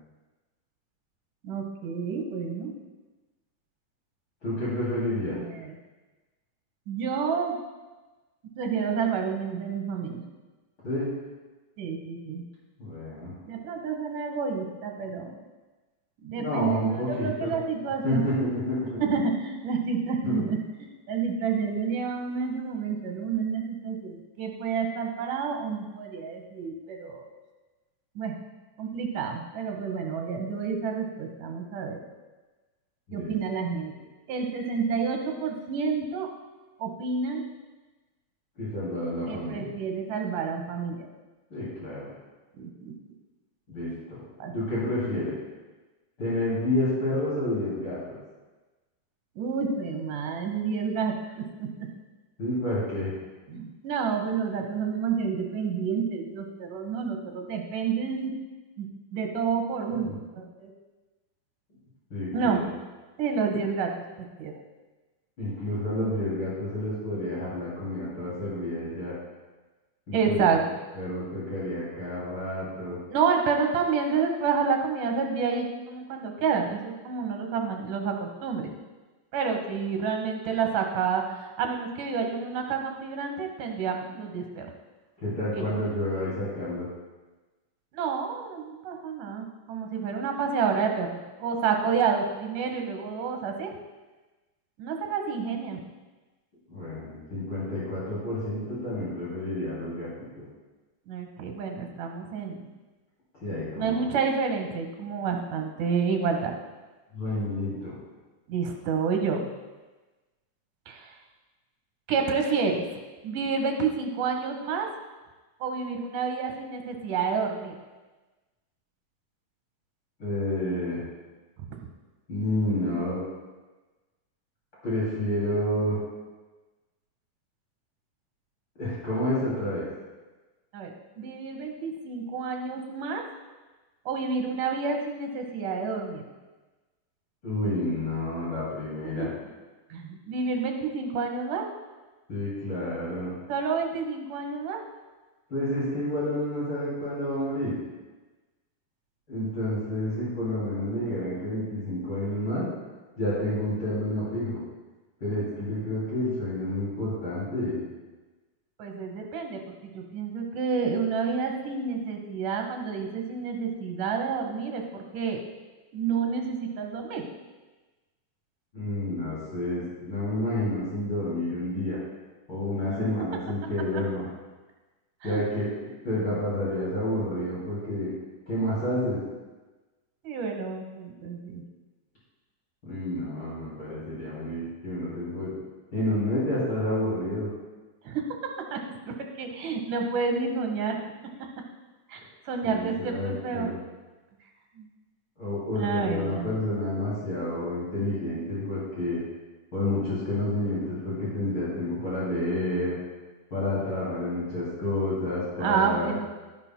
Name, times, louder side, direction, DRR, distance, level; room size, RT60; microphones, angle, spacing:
voice 1, 1.4-2.7 5.3-5.7 6.9-7.6 8.6-10.2 11.8-12.4 13.5-15.3 16.2-18.3 19.0-27.2 28.2-28.4 28.8-32.0 33.1-34.0 34.3-36.3 36.8-37.5 39.3-41.1 42.5-42.9 44.4-44.5 49.4-51.9 53.5-58.4 58.8-60.7 62.3-62.6 63.2-63.9 64.2-64.5 70.1-70.6 73.1-78.7 79.3-84.7 85.6-85.7 87.9-93.8 94.8-95.8 101.1-102.7 103.8-106.5 108.5-109.5 110.9-111.1 112.1-112.9 113.2-114.9 115.6-117.7 130.7-133.2 134.1-136.2 139.0-139.3 139.9-141.7 143.5-144.8 158.8-165.4 165.9-167.3 172.9-173.1 175.2-175.5 180.2-181.6 188.0-188.3 188.7-188.8 189.1-191.0 192.1-192.2 192.5-193.7 194.8-194.9 195.7-196.5 205.6-206.3, right 5 dB, 80° right, 4 dB, 2.8 m, -29 dB
voice 2, 4.4-5.4 10.8-11.1 12.8-13.3 16.3-17.5 18.0-19.0 20.2-20.5 33.1-33.3 38.6-39.7 41.5-42.1 43.7-44.2 44.5-45.4 46.2-48.2 52.4-53.2 62.1-62.6 65.4-69.1 70.1-70.6 71.0-73.0 85.2-86.9 96.7-100.1 103.4-104.1 107.1-107.9 120.2-121.0 122.3-123.2 124.8-126.0 128.8-129.8 137.4-139.3 142.3-143.3 145.5-147.7 149.3-152.7 153.2-154.6 155.2-157.8 168.7-172.0 172.5-174.3 175.2-178.1 178.5-179.2 182.8-185.6 185.9-187.5 192.6-193.8 195.4-199.2 199.7-203.0 203.5-206.2, left 1 dB, 40° left, -9 dB, 3.3 m, -29 dB
12.5 x 11.0 x 2.2 m, 1.2 s
omnidirectional pair, 3.6 m